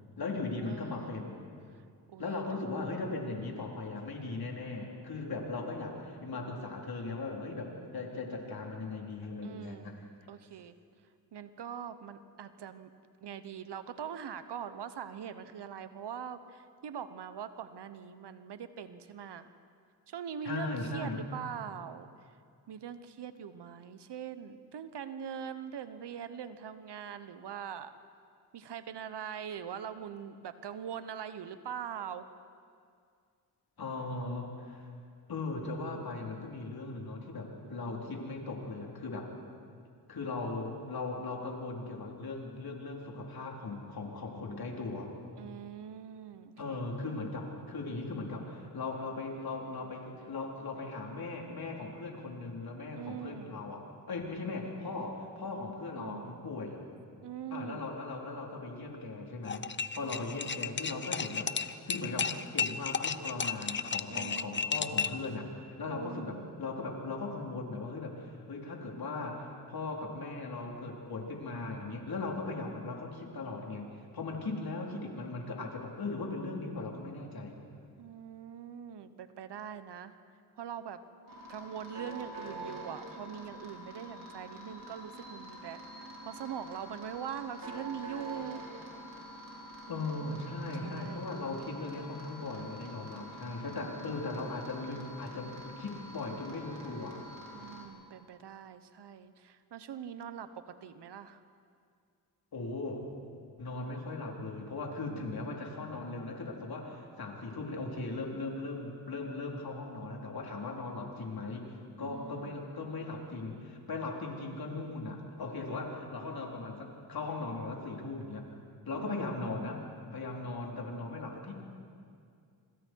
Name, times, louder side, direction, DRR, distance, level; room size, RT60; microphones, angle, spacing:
voice 1, 0.2-1.4 2.2-10.0 20.4-21.2 33.8-34.9 35.3-39.3 40.1-45.1 46.6-56.8 57.5-59.7 59.9-61.5 61.9-65.5 65.8-73.9 74.1-77.6 89.9-97.2 102.5-103.0 103.6-111.7 112.0-118.4 118.9-119.8 120.1-121.6, left 3 dB, 55° left, 0 dB, 4.2 m, -38 dB
voice 2, 0.7-1.1 2.1-2.6 9.4-9.9 10.3-10.8 11.3-12.9 13.2-19.5 20.1-22.1 22.7-27.9 28.5-32.3 37.6-38.3 45.4-46.8 53.0-53.5 56.0-56.4 57.2-57.9 60.0-60.5 64.1-64.7 65.9-66.5 74.4-75.1 78.0-80.1 80.6-81.0 81.5-85.8 86.2-88.6 89.9-91.4 93.6-94.3 97.5-101.4 105.0-105.6 112.0-112.6 118.9-119.3, right 8 dB, 70° right, 12 dB, 1.2 m, -43 dB
sound 1, 59.4-65.2, left 6 dB, 25° left, 0.8 m, -33 dB
sound 2, 81.3-97.9, right 1 dB, 50° right, 4.8 m, -46 dB
26.0 x 25.5 x 4.8 m, 2.2 s
cardioid pair, 65°, 42 cm